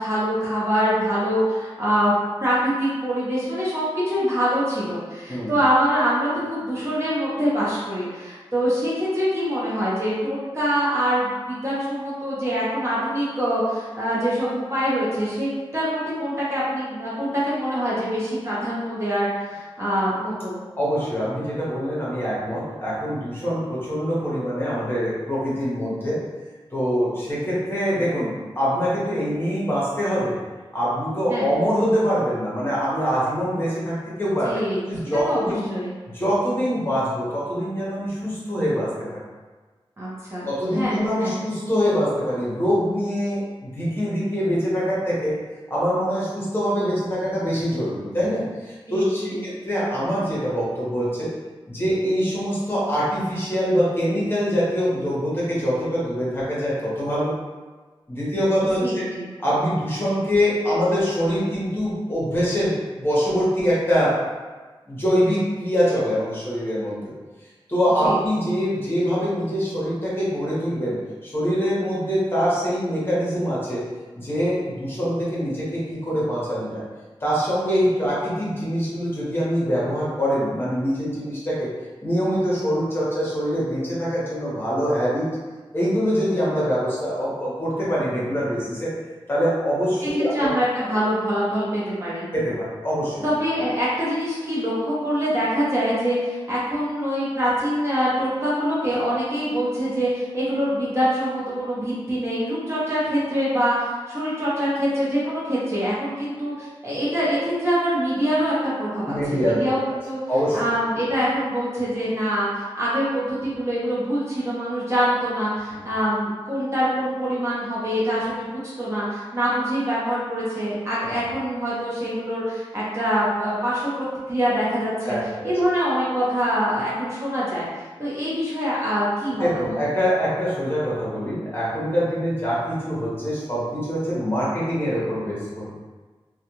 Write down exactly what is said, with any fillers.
ভালো খাবার, ভালো আ প্রাকৃতিক পরিবেশ মানে সবকিছুই ভালো ছিল। তো হুম। আমার আমরা তো খুব দূষণের মধ্যে বাস করি। তো সেক্ষেত্রে কি মনে হয় যে টোটকা আর বিজ্ঞানসম্মত যে এখন আধুনিক অ আ যেসব উপায় রয়েছে সেটার মধ্যে কোনটাকে আপনি আ কোনটাকে মনে হয় যে বেশি প্রাধান্য দেওয়ার আ মতো? অবশ্যই আপনি যেটা বললেন আমি একমত। এখন দূষণ প্রচন্ড পরিমাণে আমাদের প্রকৃতির মধ্যে। তো সেক্ষেত্রে দেখুন, আপনাকে তো এই নিয়েই বাঁচতে হবে। আপনি তো হ্যাঁ, অমর হতে পারবেন না। মানে আমি আজীবন বেঁচে থাকতে কেউ জি, পারবে না। কিন্তু সেটা তো যতদিন, অবশ্যই। যতদিন বাঁচবো ততদিন যেন আমি সুস্থ হয়ে বাঁচতে পারি। আচ্ছা। ততদিন হ্যাঁ, যেন আমি হ্যাঁ। সুস্থ হয়ে বাঁচতে পারি। রোগ নিয়ে ধিকিয়ে, ধিকিয়ে বেঁচে থাকার থেকে আমার মনে হয় সুস্থভাবে বেঁচে থাকাটা বেশি জরুরি, তাই না? তো জি, জি। সেক্ষেত্রে আমার যেটা বক্তব্য হচ্ছে যে, এই সমস্ত আর্টিফিশিয়াল বা কেমিক্যাল জাতীয় দ্রব্য থেকে যতটা দূরে থাকা যায় তত ভালো। দ্বিতীয় কথা জি, হচ্ছে জি। আপনি দূষণকে আমাদের শরীর কিন্তু অভ্যাসের বশবর্তী একটা জৈবিক ক্রিয়া চলে আমাদের শরীরের মধ্যে। তো জি, আপনি যে যেভাবে নিজের শরীরটাকে গড়ে তুলবেন, শরীরের মধ্যে তার সেই মেকানিজম আছে যে দূষণ থেকে নিজেকে কি করে বাঁচানো যায়। তার সঙ্গে এই প্রাকৃতিক জিনিসগুলো যদি আপনি ব্যবহার করেন, মানে নিজের জিনিসটাকে নিয়মিত শরীরচর্চা, শরীরে বেঁচে থাকার জন্য ভালো হ্যাবিট এইগুলো যদি আমরা ব্যবস্থা অ ক করতে পারি রেগুলার বেসিস এ, তাহলে অবশ্যই সেক্ষেত্রে আমরা আমরা একটা ভালো ফলাফল পেতে পারি। পেতে পারি। অবশ্যই। তবে এ একটা জিনিস কি লক্ষ্য করলে দেখা যায় যে এখন ওই প্রাচীন আ টোটকাগুলোকে অনেকেই বলছে যে এগুলোর বিজ্ঞানসম্মত কোনো ভিত্তি নেই। রূপচর্চার ক্ষেত্রে বা শরীরচর্চার ক্ষেত্রে যেকোনো ক্ষেত্রে এখন কিন্তু এ এটা এক্ষেত্রে আবার মিডিয়ারও একটা প্রভাব আছে। মিডিয়ার মিডিয়াও প্রভাব কিন্তু আছে। অবশ্যই। আম এটা এখন বলছে যে না আগের পদ্ধতিগুলো এগুলো ভুল ছিল। মানুষ জানতো না। আম কোনটার কোন পরিমাণ হবে এটা আসলে বুঝতো না। না বুঝেই ব্যবহার করেছে। আগ এখন হয়তো সেগুলোর একটা পা পার্শ্ব প্রতিক্রিয়া দেখা যাচ্ছে। দেখা এ যাচ্ছে। ধরনের অনেক কথা এখন শোনা যায়। তো এই বিষয়ে আ কি দেখুন, মতামত? একটা একটা সোজা কথা বলি। এখনকার দিনে যা কিছু হচ্ছে সবকিছু হচ্ছে মার্কেটিং এর উপর বেস করে।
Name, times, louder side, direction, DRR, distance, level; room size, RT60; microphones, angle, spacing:
voice 1, 0.0-2.1 2.4-20.6 31.3-31.5 34.4-34.9 35.3-35.9 40.0-40.5 40.7-41.4 48.9-49.4 58.8-59.2 68.0-68.2 90.1-92.3 93.2-110.2 110.5-125.2 125.4-127.7 128.0-129.8, equal, 30° right, -9 dB, 0.7 m, -24 dB
voice 2, 20.8-26.2 26.7-30.3 30.7-34.6 34.9-35.6 36.1-39.2 40.4-45.4 45.7-51.3 51.7-57.3 58.1-59.1 59.4-64.1 64.9-67.0 67.7-73.9 74.1-76.8 77.2-81.7 82.0-85.3 85.7-88.9 89.3-90.5 90.9-91.0 92.3-93.2 109.0-109.8 110.3-110.8 115.7-115.8 125.0-125.5 129.4-135.7, equal, 25° left, -8 dB, 1.0 m, -24 dB
2.3 x 2.2 x 2.9 m, 1.3 s
wide cardioid pair, 105°, 10 cm